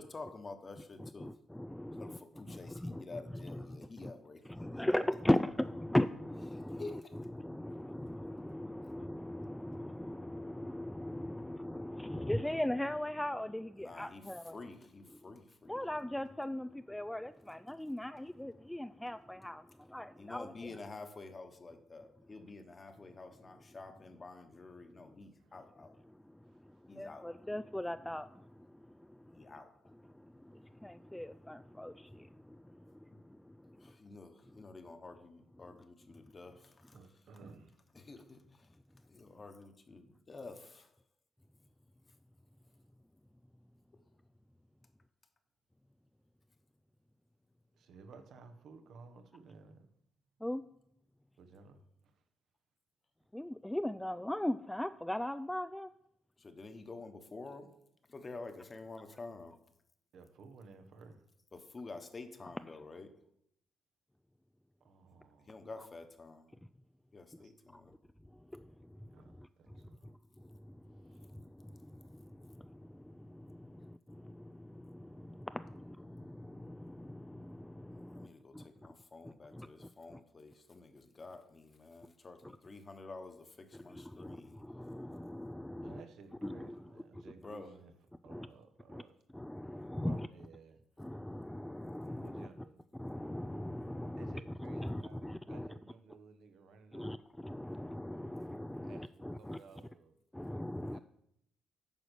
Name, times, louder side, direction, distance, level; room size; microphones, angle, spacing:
voice 1, 0.0-1.3 2.0-4.4 6.8-7.1 13.8-14.2 14.5-15.8 20.2-26.0 26.9-27.3 29.3-29.7 33.8-37.0 38.0-38.7 39.1-40.9 56.4-57.7 58.1-59.5 61.5-63.1 65.5-66.5 67.1-67.9 78.1-84.6 87.4-87.7, left 3 dB, 30° left, 1.2 m, -49 dB
voice 2, 1.0-4.2 4.4-14.7 15.1-15.4 15.6-20.8 22.3-22.4 23.0-23.1 23.5-23.6 25.1-25.2 25.5-34.0 34.5-34.7 35.6-35.8 36.2-36.3 36.8-37.0 39.3-39.4 50.4-50.6 53.3-55.9 62.7-62.8 65.8-65.9 67.3-67.4 67.7-78.3 78.5-78.7 79.2-80.2 82.4-82.6 83.7-86.0 86.4-87.2 88.3-88.5 88.9-89.0 89.3-90.3 91.0-92.5 92.9-95.7 96.9-99.6 100.3-101.0, left 1 dB, 5° left, 0.3 m, -40 dB
voice 3, 26.4-27.0 36.9-37.8 42.6-42.8 47.7-49.9 51.4-52.2 60.1-61.2 64.8-65.7 67.4-67.5 69.1-70.1 71.0-71.3 85.8-87.9 88.2-89.1 90.0-90.8 92.2-92.8 94.2-97.1 98.8-100.2 100.9-101.0, right 4 dB, 70° right, 1.1 m, -56 dB
9.1 x 5.0 x 6.4 m
cardioid pair, 90°, 0 cm